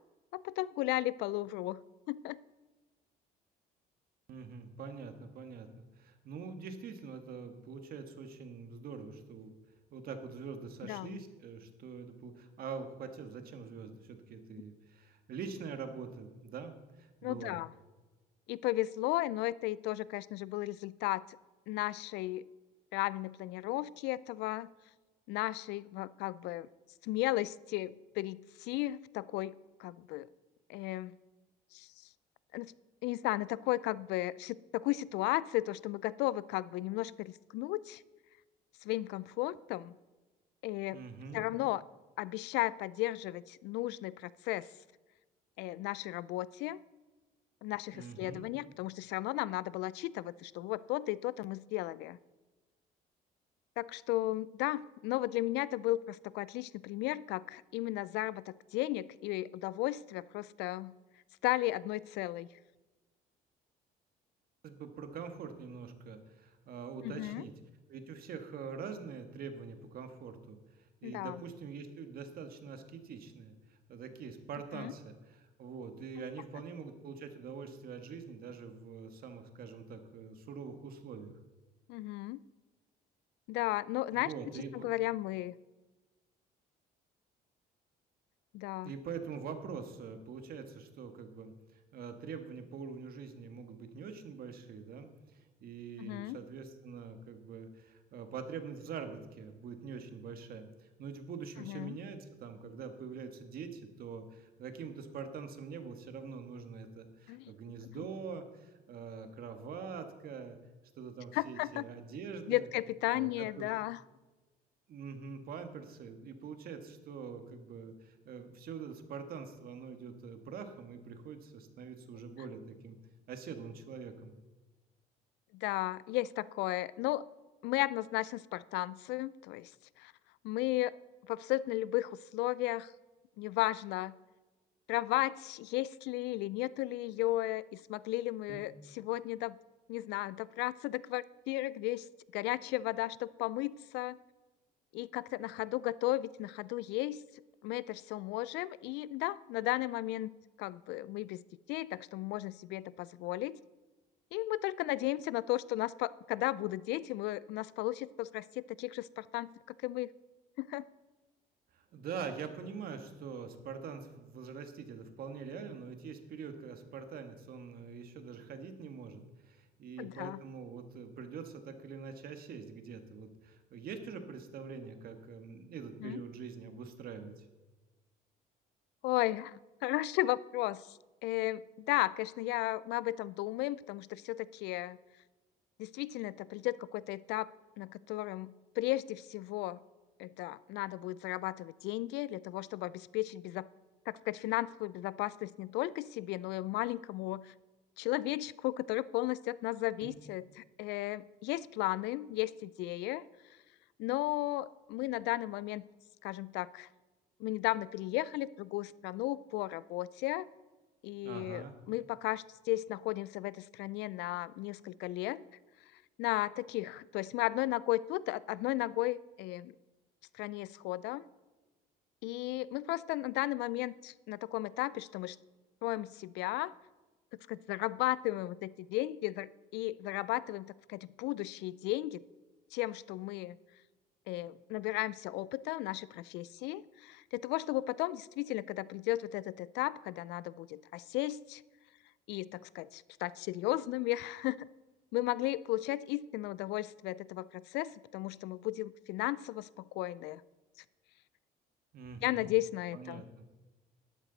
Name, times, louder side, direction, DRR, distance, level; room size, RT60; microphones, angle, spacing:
voice 1, 0.3-2.4 10.8-11.2 17.2-17.7 18.5-21.2 21.7-22.5 22.9-24.7 25.3-26.7 27.0-30.3 30.7-31.2 31.7-31.9 32.5-32.7 33.0-38.0 38.8-40.0 40.6-41.0 41.3-41.8 42.2-44.7 45.6-46.8 47.6-52.2 53.8-60.9 61.4-62.5 67.0-67.4 71.0-71.4 74.7-74.9 81.9-82.4 83.5-84.3 84.7-85.5 88.5-88.9 96.0-96.4 101.6-102.0 107.3-107.5 108.0-108.1 111.3-111.8 112.5-114.0 125.5-127.2 127.6-129.7 130.0-130.1 130.4-130.9 131.3-132.9 133.4-134.1 134.9-139.6 139.9-142.1 142.3-144.2 144.9-147.2 147.6-150.3 150.6-151.4 151.7-153.6 154.3-160.1 160.6-160.9 170.0-170.4 176.0-176.2 179.0-185.0 185.8-187.5 187.8-189.8 190.2-193.7 194.1-197.5 198.0-203.3 204.0-205.9 206.2-206.9 207.4-210.5 211.0-215.4 216.2-219.7 220.3-221.2 222.2-225.4 225.8-226.7 227.5-232.2 232.7-233.6 234.3-241.6 242.3-244.7 245.1-250.4 252.2-253.2, left 17 dB, 90° left, 21 dB, 0.4 m, -35 dB
voice 2, 4.3-9.5 9.9-17.6 40.9-41.4 47.9-48.5 64.6-67.5 67.9-81.3 84.1-84.9 88.8-110.6 111.0-112.7 113.1-113.7 114.9-123.0 123.3-124.3 138.5-138.7 161.7-177.5 200.0-200.2 211.2-211.7 251.9-252.5 252.9-253.4, right 6 dB, 60° right, 7 dB, 1.6 m, -44 dB
12.5 x 12.0 x 4.0 m, 1.2 s
cardioid pair, 110°, 17 cm